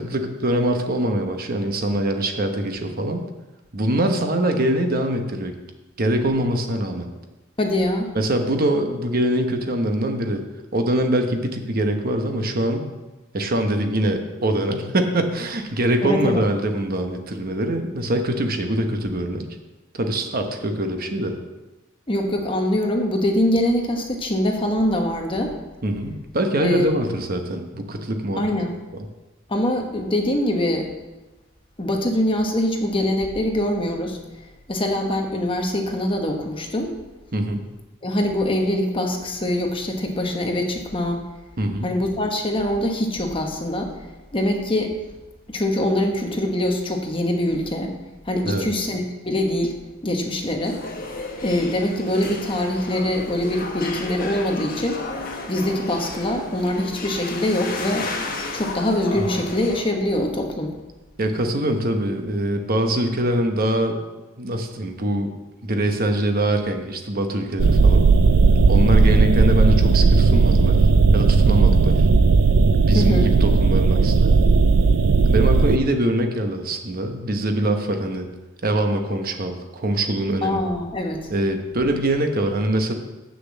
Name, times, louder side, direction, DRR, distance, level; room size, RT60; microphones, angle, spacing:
voice 1, 0.0-3.2 3.7-5.5 6.0-7.1 8.1-10.4 10.7-12.9 13.3-19.5 19.9-21.4 25.8-28.5 37.3-37.6 41.6-41.9 48.4-48.7 59.1-59.3 61.2-64.0 64.4-65.3 65.6-68.1 68.7-72.1 72.8-74.4 75.3-78.3 78.6-80.6 81.3-82.9, right 1 dB, 45° right, 5 dB, 1.0 m, -23 dB
voice 2, 7.6-8.1 16.0-16.4 22.1-25.5 26.6-26.9 28.4-28.8 29.5-30.9 31.8-34.2 34.7-36.9 38.0-41.2 41.8-43.9 44.3-44.9 45.5-47.9 48.2-49.7 50.0-50.8 51.4-55.0 55.5-58.1 58.5-60.7 72.9-73.3 80.4-81.3, left 1 dB, 25° left, 2 dB, 1.2 m, -23 dB
sound 1, 50.6-59.8, left 3 dB, 45° left, 1.4 m, -33 dB
sound 2, 67.6-75.8, right 4 dB, 80° right, 0.4 m, -15 dB
7.6 x 6.8 x 7.3 m, 1.1 s
head